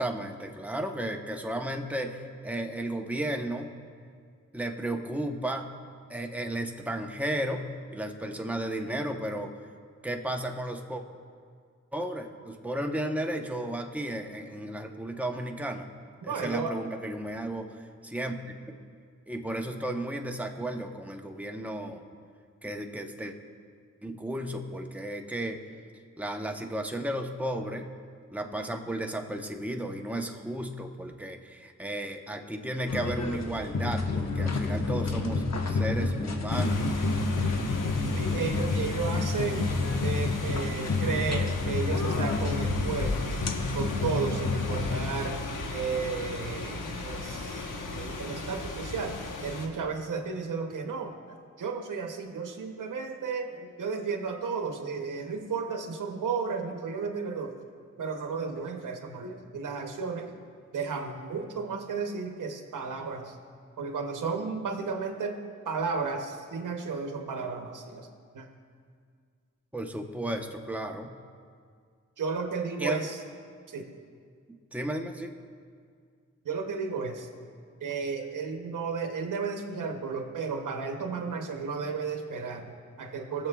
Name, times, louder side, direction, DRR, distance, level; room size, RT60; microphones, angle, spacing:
voice 1, 0.0-3.7 4.5-5.7 6.1-7.7 7.9-9.5 10.0-11.0 11.9-15.9 16.2-18.7 19.3-22.0 22.6-23.3 24.0-25.6 26.2-27.9 28.3-36.8 69.7-71.1 72.8-73.0 74.7-75.3, right 1 dB, 5° right, 3 dB, 0.9 m, -34 dB
voice 2, 16.2-16.8 38.1-39.7 40.0-43.2 43.7-47.7 47.9-49.2 49.4-57.6 58.0-60.3 60.7-63.4 63.8-65.4 65.7-68.1 68.3-68.5 72.2-73.2 73.7-73.9 76.4-77.3 77.8-83.5, right 5 dB, 85° right, 4 dB, 0.8 m, -33 dB
sound 1, 32.9-45.1, left 3 dB, 60° left, 1.0 m, -29 dB
sound 2, 36.5-49.7, left 2 dB, 85° left, 1.1 m, -36 dB
18.5 x 7.3 x 2.3 m, 2.1 s
cardioid pair, 40°, 31 cm